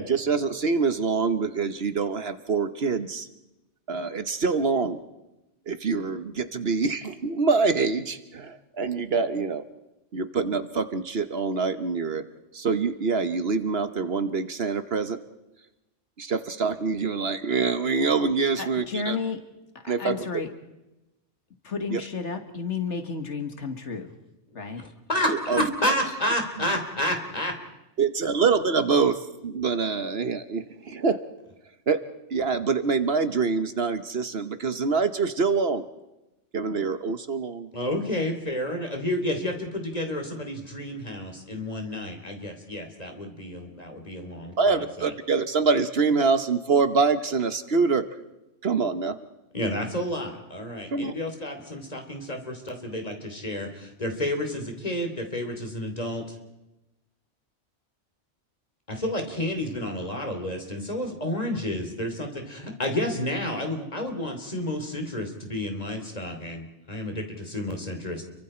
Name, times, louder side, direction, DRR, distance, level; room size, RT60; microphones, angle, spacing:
voice 1, 0.0-3.3 3.9-5.0 5.7-9.6 10.1-12.2 12.5-15.2 16.2-19.2 19.8-20.1 21.9-22.0 25.3-25.6 28.0-31.2 31.9-32.0 32.3-35.8 36.5-37.7 44.6-48.1 48.6-49.2 50.9-51.1, right 4 dB, 55° right, 11 dB, 1.2 m, -25 dB
voice 2, 18.6-19.4 19.8-20.5 21.6-24.1 24.5-24.8, left 5 dB, 70° left, 6 dB, 2.0 m, -32 dB
voice 3, 25.1-27.5 37.7-45.1 49.5-56.4 58.9-68.2, left 1 dB, 30° left, 4 dB, 3.2 m, -30 dB
30.0 x 23.5 x 4.4 m, 0.98 s
omnidirectional pair, 1.2 m